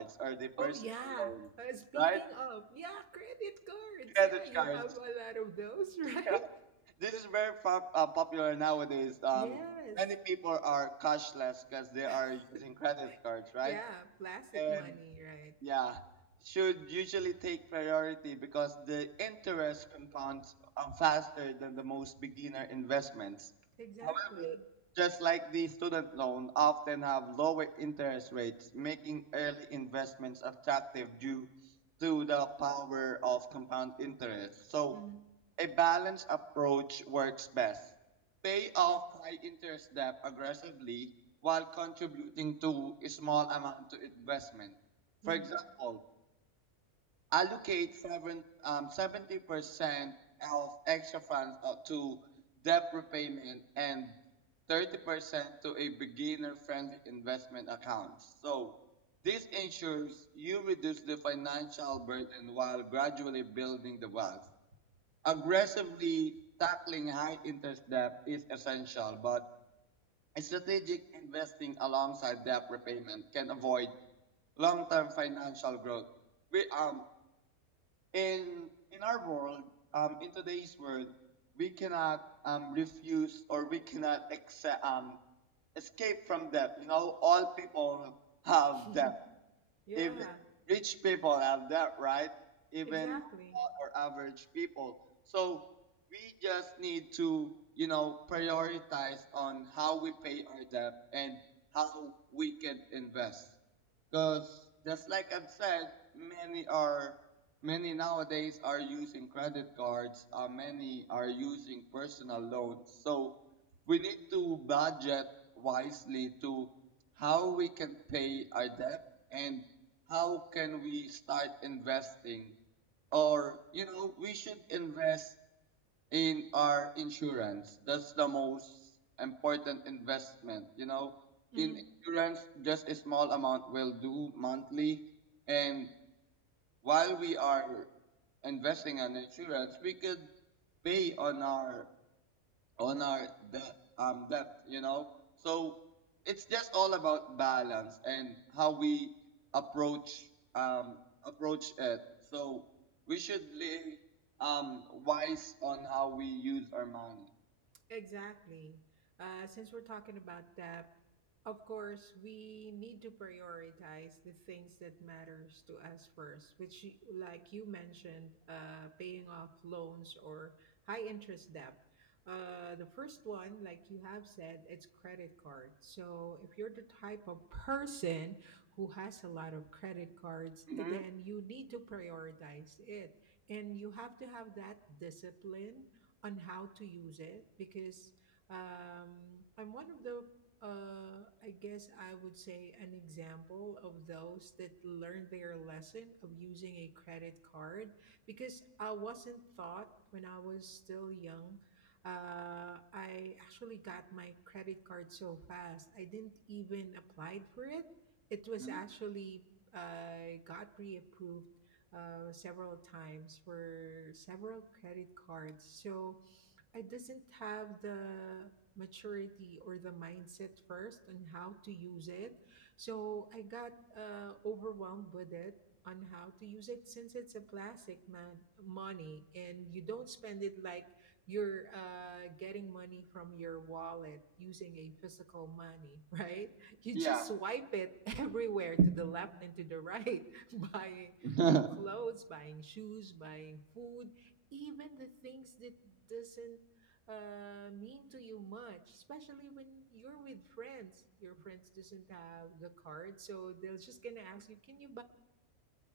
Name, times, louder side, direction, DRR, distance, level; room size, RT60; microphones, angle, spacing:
voice 1, 0.0-0.7 1.2-1.4 1.9-2.2 4.1-4.8 6.3-6.4 7.0-9.6 10.0-13.7 14.5-14.9 15.6-16.0 16.4-20.4 20.8-23.5 24.0-24.6 25.0-31.5 32.0-34.9 35.6-37.8 38.4-41.1 41.4-44.7 45.3-46.0 47.3-50.1 50.4-52.2 52.6-54.1 54.7-58.7 59.2-64.4 65.2-66.3 66.6-69.4 70.3-73.9 74.6-76.0 76.5-77.0 78.1-81.1 81.6-82.2 82.4-85.2 85.8-88.1 88.4-89.1 90.0-90.3 90.7-92.3 92.7-93.2 93.5-94.9 95.3-95.6 96.1-97.5 97.8-101.4 101.7-103.4 104.1-104.6 104.8-105.9 106.1-107.1 107.6-113.3 113.9-115.2 115.6-116.7 117.2-119.0 119.3-119.6 120.1-122.5 123.1-125.3 126.1-128.8 129.2-131.1 131.6-135.0 135.5-135.9 136.8-137.8 138.4-140.3 140.8-141.8 142.8-145.1 145.4-145.7 146.3-149.1 149.5-150.3 150.5-151.0 151.2-152.0 152.3-152.6 153.1-154.0 154.4-157.3 180.7-181.0 208.6-208.8 237.0-237.2 238.8-238.9 241.2-241.8, right 8 dB, 55° right, 6 dB, 1.2 m, -35 dB
voice 2, 0.6-6.4 7.1-7.2 9.3-10.0 12.1-12.6 13.1-13.2 13.6-15.5 23.8-24.6 34.9-35.3 45.2-45.5 88.9-89.2 89.9-90.4 92.8-93.6 131.5-131.9 157.9-158.8 159.2-160.9 161.4-185.8 186.2-188.1 188.5-190.3 190.6-207.9 208.3-209.4 209.7-211.4 211.9-225.6 225.8-255.0, right 7 dB, 85° right, 10 dB, 1.7 m, -45 dB
29.0 x 22.5 x 4.7 m, 0.98 s
omnidirectional pair, 1.5 m